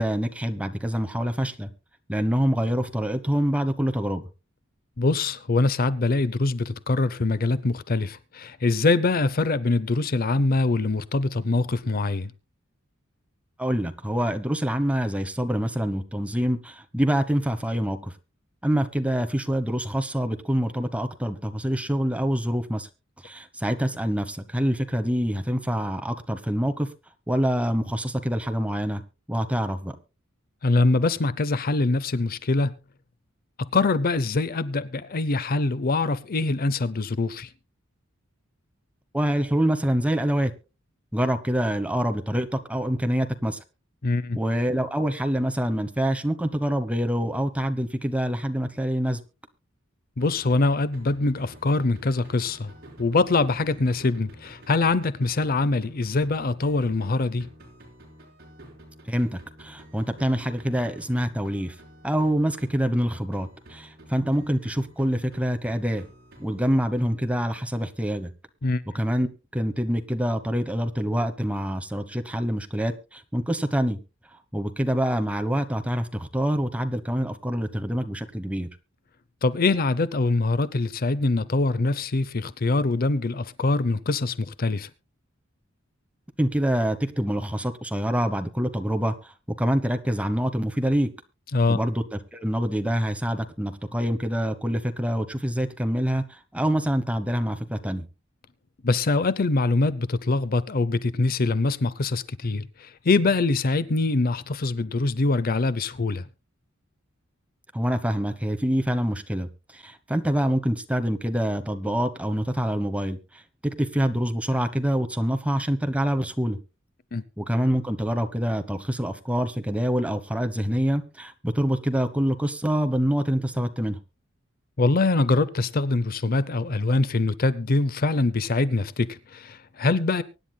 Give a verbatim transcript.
نجحت بعد كذا محاولة فاشلة، لأنهم غيّروا في طريقتهم بعد كل تجربة. بُص، هو أنا ساعات بالاقي دروس بتتكرر في مجالات مختلفة، إزاي بقى أفرّق بين الدروس العامة واللي مرتبطة بموقف معين؟ أقول لك، هو الدروس العامة زي الصبر مثلًا والتنظيم، دي بقى تنفع في أي موقف، أمّا في كده في شوية دروس خاصة بتكون مرتبطة أكتر بتفاصيل الشغل أو الظروف مثلًا، ساعتها اسأل نفسك هل الفكرة دي هتنفع أكتر في الموقف والّا مخصصة كده لحاجة معينة؟ وهتعرف بقى. أنا لمّا باسمع كذا حل لنفس المشكلة، أقرر بقى إزاي أبدأ بأي حل وأعرف إيه الأنسب لظروفي. والحلول مثلًا زي الأدوات، جرّب كده الأقرب لطريقتك أو إمكانياتك مثلًا، إمم. ولو أول حل مثلًا ما نفعش ممكن تجرّب غيره أو تعدّل فيه كده لحد ما تلاقي اللي يناسبك. بُص، هو أنا أوقات بادمج أفكار من كذا قصة وباطلع بحاجة تناسبني، هل عندك مثال عملي إزاي بقى أطوّر المهارة دي؟ فهمتك. هو أنت بتعمل حاجة كده اسمها توليف أو مزج كده بين الخبرات، فأنت ممكن تشوف كل فكرة كأداة وتجمّع بينهم كده على حسب احتياجك، إمم. وكمان ممكن تدمج كده طريقة إدارة الوقت مع استراتيجية حل مشكلات من قصة تانية، وبكده بقى مع الوقت هتعرف تختار وتعدل كمان الأفكار اللي تخدمك بشكل كبير. طب إيه العادات أو المهارات اللي تساعدني إني أطوّر نفسي في اختيار ودمج الأفكار من قصص مختلفة؟ ممكن كده تكتب ملخصات قصيرة بعد كل تجربة وكمان تركز على النقط المفيدة ليك، آه. وبرضه التفكير النقدي ده هيساعدك إنك تقيم كده كل فكرة وتشوف إزاي تكملها أو مثلا تعدلها مع فكرة تانية. بس أوقات المعلومات بتتلخبط أو بتتنسي لما أسمع قصص كتير، إيه بقى اللي يساعدني إن أحتفظ بالدروس دي وأرجع لها بسهولة؟ هو أنا فاهمك، هي في دي فعلا مشكلة، فأنت بقى ممكن تستخدم كده تطبيقات أو نوتات على الموبايل تكتب فيها الدروس بسرعة كده وتصنفها عشان ترجع لها بسهولة، مم. وكمان ممكن تجرب كده تلخيص الأفكار في جداول أو خرائط ذهنية بتربط كده كل قصة بالنقط اللي أنت استفدت منها. والله أنا جربت أستخدم رسومات أو ألوان في النوتات دي وفعلا بيساعدني أفتكر. هل بقى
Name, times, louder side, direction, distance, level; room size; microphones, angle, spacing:
voice 1, 0.0-1.7 2.1-4.2 13.6-18.1 18.6-22.9 23.2-26.9 27.3-29.0 29.3-30.0 39.1-40.5 41.1-43.6 44.3-49.2 59.1-61.8 62.0-66.0 66.4-68.3 68.9-74.0 74.5-78.7 86.4-91.1 91.7-98.1 107.7-116.6 117.4-124.0, equal, 5° right, 1.2 m, -26 dB
voice 2, 5.0-12.3 30.6-32.8 33.6-37.5 44.0-44.4 50.2-52.7 53.0-57.5 68.6-68.8 79.4-84.9 91.5-91.8 98.8-106.3 117.1-117.2 124.8-130.2, left 3 dB, 45° left, 0.6 m, -24 dB
sound 1, 50.2-63.1 63.3-67.2, right 1 dB, 50° right, 5.0 m, -49 dB
24.0 x 10.0 x 2.3 m
head